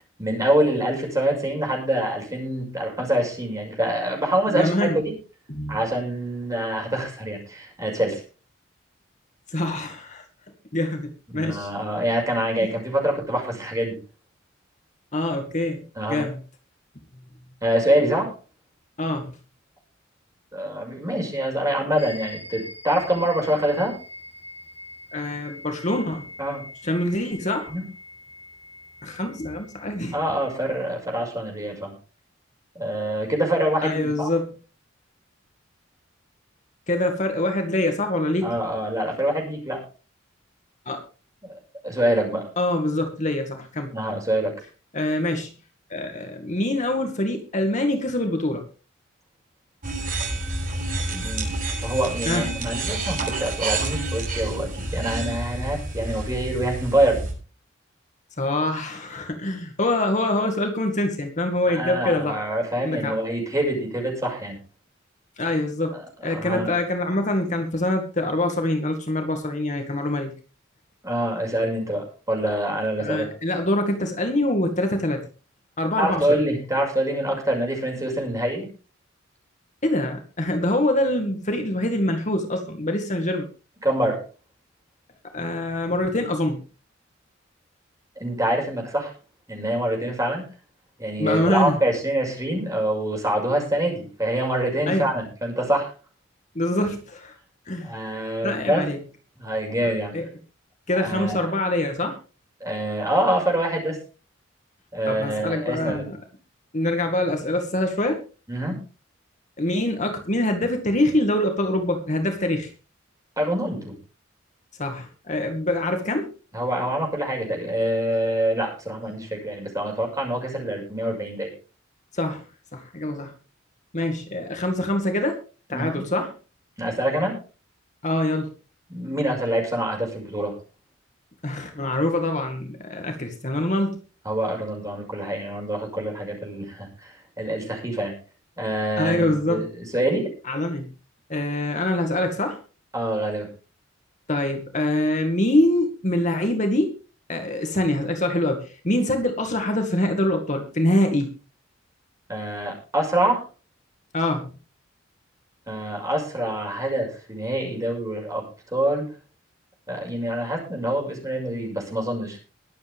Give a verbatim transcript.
من اول ألف وتسعمية وتسعين لحد ألفين وخمسة وعشرين يعني، فبحاول ما اسالش الحته تمام. دي عشان هتخسر يعني. انا تشيلسي. صح. جامد ماشي. ما يعني كان عاجي. كان في فتره كنت بحفظ الحاجات دي. اه اوكي اه. جامد. آه، سؤالي صح؟ اه. آه، ماشي يعني عامة يعني ت- تعرف كم مرة برشلونة خدتها؟ آه، برشلونة اه. الشامبيونز ليج صح؟ مم. خمسة خمسة اه عادي. اه فرق فرق عشرة عن الريال فاهم. آه كده فرق واحد ايوه ليك صح؟ بالظبط. كده فرق واحد ليا صح ولا ليك؟ اه اه لا لا فرق واحد ليك لا. اه. سؤالك بقى. اه بالظبط ليا صح كمل. اه سؤالك. آه ماشي. آه مين أول فريق ألماني كسب البطولة؟ مم. هو يعني ما ها. ما عنديش اصلا فكرة، هو اكيد مش بروسيا، هو اكيد انا انا انا عارف يعني هو في غيره يعني بايرن. صح. هو هو هو سؤال كومن سنس يعني فاهم هو يتجاب كده صح. آه فاهم عندك يعني هو حق. يتهبد يتهبد صح يعني. ايوه بالظبط. آه كانت آه آه كان عامة كان في سنة أربعة وسبعين ألف وتسعمية وأربعة وسبعين يعني كمعلومة ليك. اه اسألني انت بقى ولا انا اللي آه اسألك؟ لا دورك انت اسألني والتلاتة تلاتة. أربعة تعرف تقول أربعة سوري. لي تعرف تقول لي مين اكتر نادي فرنسي وصل النهائي؟ ايه ده؟ ده هو ده الفريق الوحيد المنحوس اصلا باريس سان جيرمان. كم مرة؟ آه مرتين اظن. انت عارف انك صح ان هي مرتين فعلا. يعني طلعوا في بأمانة. ألفين وعشرين وصعدوها السنه دي فهي مرتين ايوه فعلا فانت صح. بالظبط. لا آه عيب بس. عليك. هاي جاي يعني. إيه، كده خمسة اه أربعة ليا صح؟ اه اه, آه فرق واحد بس. طب هسألك آه اسال. بقى. نرجع بقى للأسئلة السهلة شوية. مهم. مين أكتر مين الهداف التاريخي لدوري أبطال أوروبا؟ الهداف التاريخي. رونالدو. صح. آه ب- عارف كام؟ هو هو عمل كل حاجه تقريبا. آه لا بصراحه ما عنديش فكره يعني، بس انا اتوقع ان هو كسر ال مية وأربعين تقريبا. صح صح إجابة صح. ماشي آه خمسة خمسة كده تعادل مهم. صح؟ اسالك انا. اه يلا. مين اكثر لعيب صنع اهداف في البطوله؟ معروفة طبعا آه كريستيانو رونالدو. هو رونالدو عامل كل حاجه يعني، رونالدو واخد كل الحاجات ال- ال- السخيفه يعني. ايوه آه بالظبط. سؤالي. عالمي. آه انا اللي هسألك صح؟ اه غالبا. طيب آه مين من اللعيبه دي آه ثانيه هسألك سؤال حلو قوي مين سجل اسرع هدف في نهائي دوري الابطال في نهائي. آه اسرع. اه. آه اسرع هدف في نهائي دوري الابطال. آه يعني انا حاسس ان هو باسم ريال مدريد بس ما اظنش.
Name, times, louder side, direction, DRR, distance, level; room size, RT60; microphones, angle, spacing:
voice 1, 0.2-5.1 5.7-8.2 11.3-14.0 16.0-16.3 17.6-18.3 20.5-24.0 26.4-26.6 27.7-27.8 30.1-31.9 32.7-34.3 38.4-39.8 41.4-41.5 41.8-42.5 43.9-44.5 51.1-51.5 51.8-57.2 61.7-64.6 65.9-66.0 66.3-66.7 71.0-73.3 76.0-78.7 83.8-84.2 88.2-89.1 89.5-90.4 91.0-95.9 97.8-98.9 99.4-100.1 100.9-101.5 102.6-104.0 104.9-106.1 108.5-108.8 113.4-114.0 116.5-121.5 125.7-126.0 126.8-127.4 128.9-130.5 134.2-138.1 138.6-140.3 142.9-143.5 152.3-153.5 155.7-158.4 158.7-159.0 159.9-162.4, right 1 dB, 15° right, 1 dB, 6.1 m, -25 dB
voice 2, 4.5-5.0 5.5-5.8 9.5-10.2 10.7-11.7 12.6-12.7 15.1-15.8 16.1-16.4 19.0-19.3 25.1-26.2 26.8-27.7 29.0-30.1 33.8-34.5 36.9-38.5 40.9-41.0 42.6-43.9 44.9-45.5 45.9-48.7 52.2-52.4 58.4-62.4 62.8-63.1 65.4-70.3 73.0-75.2 75.8-76.4 79.8-83.5 85.3-86.6 91.2-91.7 94.9-95.0 96.6-97.3 97.7-98.0 98.4-99.0 99.8-100.2 100.9-102.2 105.1-106.2 106.7-108.2 109.6-112.7 114.8-116.3 122.1-122.4 122.7-123.3 123.9-125.4 125.7-126.3 128.0-128.5 131.4-134.0 139.0-139.6 140.4-140.9 141.3-142.6 144.3-146.9 147.3-151.3 154.1-154.5, left 1 dB, 40° left, 5 dB, 2.1 m, -24 dB
sound 1, 22.0-30.7, left 1 dB, 60° left, 8.0 m, -43 dB
sound 2, 49.8-57.3, right 2 dB, 45° right, 7.9 m, -29 dB
22.5 x 8.7 x 3.6 m, 0.35 s
head